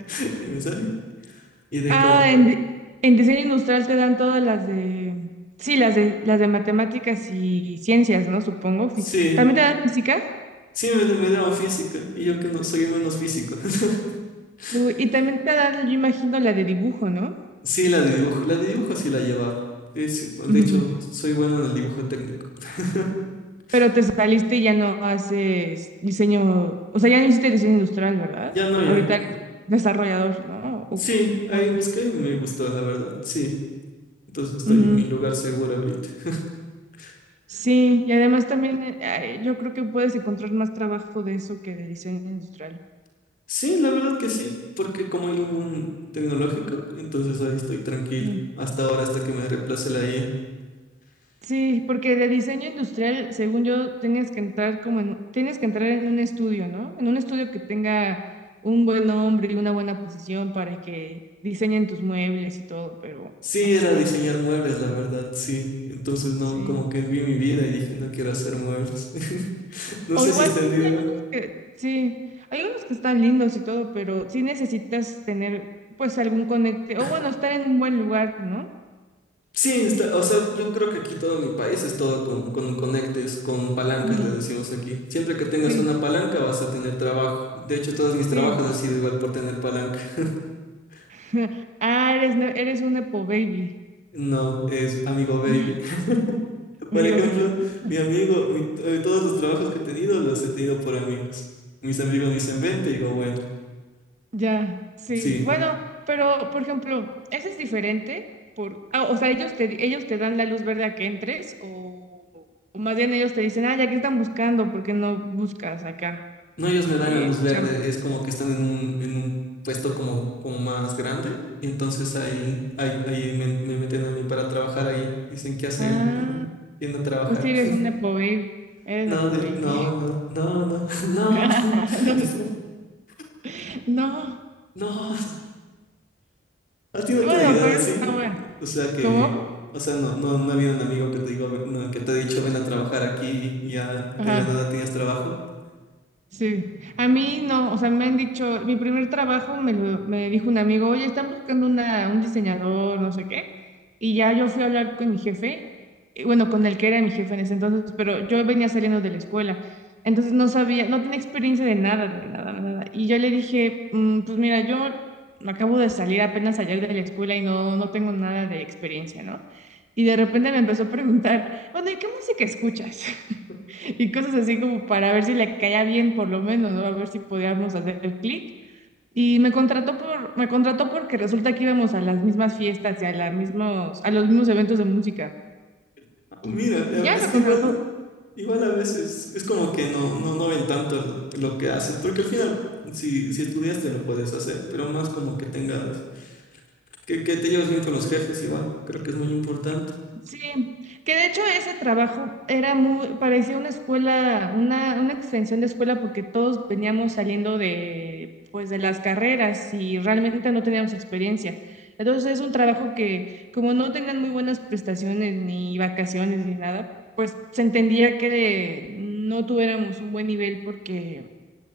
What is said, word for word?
¿Me sale? Y de Ah, como, en, en diseño industrial te dan todas las de, sí, las de, las de matemáticas y ciencias, ¿no? Supongo. Fis- ¿También te sí, dan física? sí me, me daba física, y yo que no soy menos físico. Uy, y también te dan, yo imagino, la de dibujo, ¿no? Sí, la de dibujo, la de dibujo sí la llevaba. Es, de hecho, Ujú. soy bueno en el dibujo técnico. Pero te saliste y ya no haces diseño, o sea, ya no hiciste diseño industrial, ¿verdad? Ya no, ya Ahorita eres no. desarrollador, ¿no? O- Sí, ahí o- busqué y me gustó, la verdad, sí. Entonces estoy en mi Ujú. lugar seguro ahorita. Sí, y además también eh, yo creo que puedes encontrar más trabajo de eso que de diseño industrial. Sí, la verdad que sí, porque como hay un boom tecnológico, entonces ahí estoy tranquilo. Sí. Hasta ahora, hasta que me reemplace la I A. Sí, porque de diseño industrial, según yo, tienes que entrar como en, tienes que entrar en un estudio, ¿no? En un estudio que tenga un buen nombre y una buena posición para que diseñen tus muebles y todo, pero no Sí, era sé. diseñar muebles, la verdad, sí. Entonces no, como Sí. que vi mi vida y dije, no quiero hacer muebles. No O sé si igual sí, hay entendido. unos que, sí, hay unos que están lindos y todo, pero sí necesitas tener pues algún conecte, o bueno, estar en un buen lugar, ¿no? Sí, está, o sea, yo creo que aquí todo mi país es todo con, con conectes, con palancas, le Ujú. decimos aquí. Siempre que tengas una Sí, palanca vas a tener trabajo. De hecho, todos mis trabajos han sí. sido igual por tener palanca. Ah, eres, ne- eres un Nepo baby, No, es amigo baby. Por amigo. ejemplo, mi amigo, mi- eh, todos los trabajos que he tenido los he tenido por amigos. Mis amigos me dicen, vente, y digo, bueno, Ya, sí. sí. Bueno, pero por ejemplo, ese es diferente por, ah, o sea, ellos te, ellos te dan la luz verde a que entres o, o más bien ellos te dicen, ah, ya que están buscando, ¿por qué no buscas acá? No, ellos me dan la luz Eh, verde, chamba. es como que están en un, en un puesto como, como más grande, y entonces ahí, ahí, ahí me, me meten a mí para trabajar ahí. Dicen, ¿qué hace él? Ah, Ajá, yendo a pues sí, trabajar. eres un Nepo baby, eres No, Nepo de- baby. no, no, no, no, no, No, no. no. ¿A ti no te ha Bueno, llegado pero eso está así? bueno. O sea que, ¿Cómo? o sea, no, no, no había un amigo que te digo, no, que te ha dicho, ven a trabajar aquí y ya de la nada Ajá. tienes trabajo. Sí, a mí no, o sea, me han dicho, mi primer trabajo me, lo- me dijo un amigo, oye, están buscando una, un diseñador, no sé qué, y ya yo fui a hablar con mi jefe, y bueno, con el que era mi jefe en ese entonces, pero yo venía saliendo de la escuela, entonces no sabía, no tenía experiencia de nada, de nada, nada, y yo le dije, "Mm, pues mira, yo acabo de salir apenas ayer de la escuela y no, no tengo nada de experiencia, ¿no? Y de repente me empezó a preguntar, bueno, ¿y qué música escuchas? Y cosas así como para ver si le caía bien por lo menos, ¿no? A ver si podíamos hacer el clic. Y me contrató por, me contrató porque resulta que íbamos a las mismas fiestas y a la mismos, a los mismos eventos de música. Mira, Y eh, ya es me que igual, contrató. igual a veces es como que no, no, no ven tanto el- lo que haces, porque al final, si, si estudiaste lo puedes hacer, pero más como que tengas, que, que te lleves bien con los jefes igual, creo que es muy importante. Sí, que de hecho ese trabajo era muy, parecía una escuela, una, una extensión de escuela porque todos veníamos saliendo de, pues, de las carreras y realmente no teníamos experiencia. Entonces es un trabajo que como no tenían muy buenas prestaciones ni vacaciones ni nada, pues se entendía que no tuviéramos un buen nivel porque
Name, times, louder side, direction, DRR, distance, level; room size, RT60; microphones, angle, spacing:
voice 1, 0.1-0.9 1.7-2.2 9.0-9.4 10.8-14.0 14.6-14.8 17.6-19.5 19.9-23.1 23.7-23.8 28.5-29.0 31.0-33.6 34.3-36.4 37.0-37.1 43.5-44.5 44.8-45.9 46.1-48.3 48.5-50.3 63.4-69.4 69.7-71.0 77.0-77.1 79.5-90.3 90.9-91.0 94.1-96.2 96.9-97.5 97.9-101.4 101.8-103.4 105.2-105.5 116.6-119.3 119.6-121.4 121.6-126.5 126.8-127.4 129.1-132.5 134.7-135.4 136.9-138.0 138.6-139.3 139.7-145.3 186.4-187.8 188.4-192.5 192.8-196.3 197.1-199.8, left 1 dB, 45° left, 4 dB, 4.6 m, -24 dB
voice 2, 1.9-2.6 3.0-5.3 5.6-10.3 14.7-17.4 20.5-20.9 23.7-28.6 28.9-29.2 29.7-31.0 31.5-31.7 34.7-35.0 37.5-42.8 48.2-48.4 51.5-58.2 58.6-63.3 63.9-64.1 66.5-66.8 70.1-71.0 71.3-71.5 71.8-72.2 72.5-75.7 76.0-78.7 84.0-84.4 85.7-85.9 88.3-88.6 91.1-93.7 95.5-95.8 96.9-97.4 97.8-97.9 104.3-104.8 105.1-105.8 106.1-108.2 108.6-112.4 112.7-116.2 117.0-117.7 125.8-126.5 127.3-128.5 128.9-129.9 131.3-132.4 133.4-134.4 137.2-138.4 139.0-139.5 144.2-144.5 146.3-153.5 154.0-155.6 156.2-159.6 160.0-165.0 165.4-169.7 170.0-178.4 179.2-185.3 187.0-187.8 200.2-208.3 208.5-211.6 212.0-216.9 217.2-221.3, right 1 dB, 35° right, 10 dB, 1.3 m, -23 dB
27.5 x 17.0 x 9.7 m, 1.3 s
head